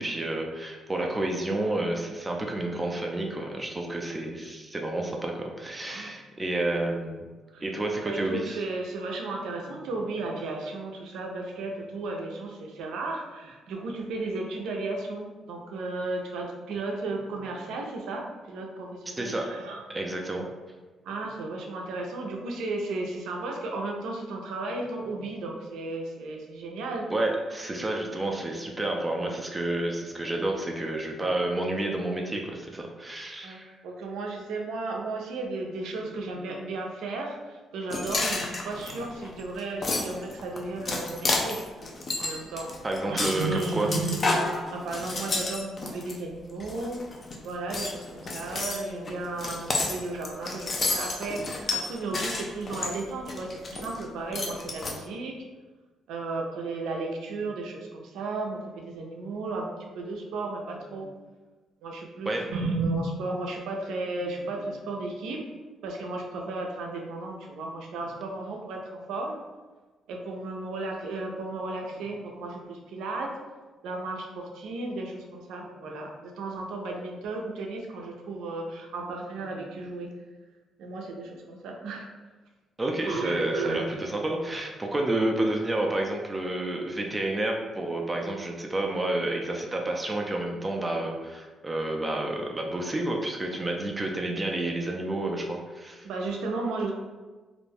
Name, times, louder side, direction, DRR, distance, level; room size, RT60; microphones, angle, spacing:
voice 1, 0.0-7.2 7.6-8.6 19.2-19.5 19.9-20.5 27.1-33.7 42.8-43.9 62.3-62.4 82.8-96.1, right 1 dB, 20° right, 1 dB, 0.4 m, -30 dB
voice 2, 7.9-19.8 21.0-27.1 33.4-42.7 43.1-47.0 47.4-55.4 56.1-59.7 59.9-61.1 61.8-65.4 65.8-69.4 70.1-73.4 73.8-80.1 80.8-82.1 83.0-84.1 96.0-96.9, right 2 dB, 85° right, 1 dB, 0.4 m, -34 dB
sound 1, 37.9-46.1 46.6-47.4 47.7-54.0 54.3-54.9, left 2 dB, 40° left, 0.5 m, -31 dB
2.4 x 2.1 x 3.3 m, 1.3 s
cardioid pair, 90°, 0 cm